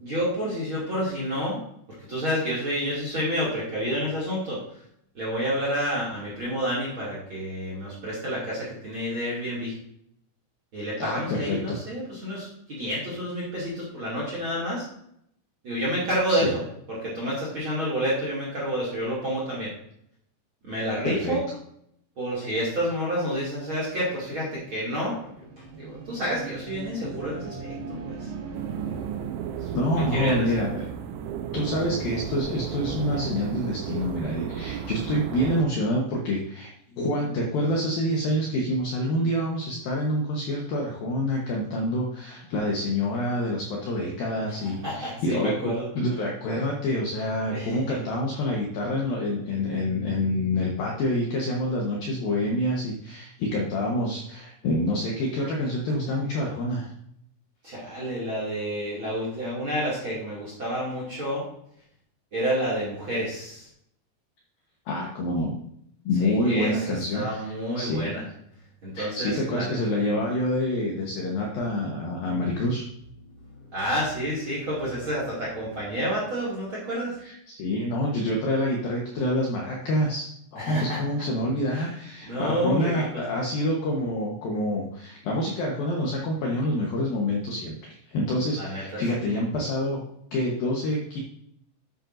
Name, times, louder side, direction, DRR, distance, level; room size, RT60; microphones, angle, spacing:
voice 1, 0.0-1.6 2.1-4.6 5.1-9.7 10.7-14.8 15.6-16.6 16.9-19.7 20.7-21.4 22.2-25.1 25.8-28.3 29.5-30.8 44.6-45.9 47.5-48.0 57.6-61.4 62.3-63.7 66.2-66.8 67.1-68.2 68.8-69.8 73.7-77.1 80.6-81.0 81.7-81.9 82.3-83.0 88.6-88.8, equal, 40° right, -6 dB, 2.1 m, -29 dB
voice 2, 11.0-11.8 16.3-16.5 21.0-21.4 29.7-30.8 31.5-56.9 64.9-65.5 66.1-68.1 69.0-72.8 77.2-90.0 90.3-91.2, left 1 dB, 70° left, -2 dB, 2.2 m, -27 dB
sound 1, 25.2-29.8, right 5 dB, 75° right, 3.4 m, -38 dB
sound 2, 28.5-35.6, right 8 dB, 90° right, 3.2 m, -33 dB
10.5 x 8.3 x 2.6 m, 0.72 s
omnidirectional pair, 5.7 m